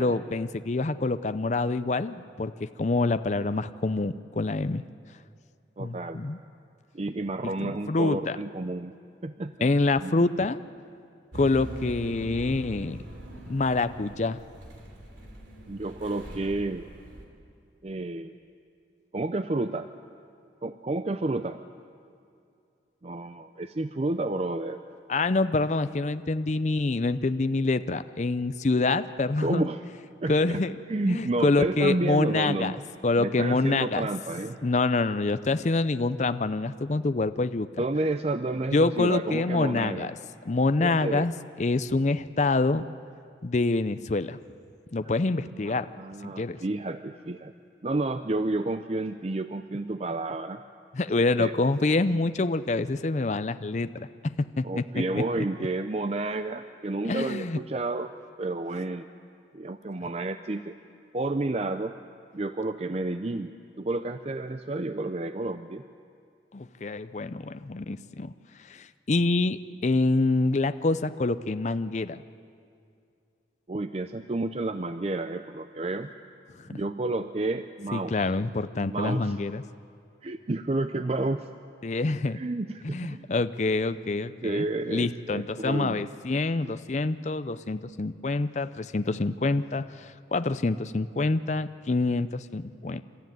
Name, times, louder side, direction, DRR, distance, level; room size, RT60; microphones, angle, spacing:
voice 1, 0.0-4.8 5.8-6.4 7.4-8.4 9.6-10.6 11.3-13.0 13.5-14.4 25.1-29.7 30.3-30.7 31.1-32.7 33.0-34.1 34.6-37.7 38.7-40.1 40.5-41.3 41.6-42.8 43.4-44.4 44.9-45.9 46.2-46.6 50.9-55.2 57.0-57.6 66.5-68.3 68.6-72.2 76.6-76.8 77.9-79.6 81.8-82.4 82.9-93.0, left 3 dB, 40° left, 12 dB, 0.5 m, -26 dB
voice 2, 5.8-6.2 6.9-8.9 9.2-9.5 10.0-10.3 15.7-16.9 17.8-18.3 19.1-19.9 20.6-21.6 23.0-24.8 29.4-29.8 30.2-30.6 30.9-32.8 33.2-34.6 37.8-40.1 40.8-41.3 45.7-47.5 47.8-50.6 51.3-51.5 54.6-58.1 58.4-59.1 59.5-60.7 61.1-62.0 62.3-65.8 73.7-76.1 76.7-78.3 78.8-79.4 80.2-81.5 82.3-83.3 84.4-86.1 86.6-86.7, right 2 dB, 35° right, 9 dB, 0.5 m, -30 dB
Tramway underground, 11.3-17.3, right 1 dB, 90° right, 3.3 m, -42 dB
29.0 x 13.5 x 9.3 m, 2.5 s
head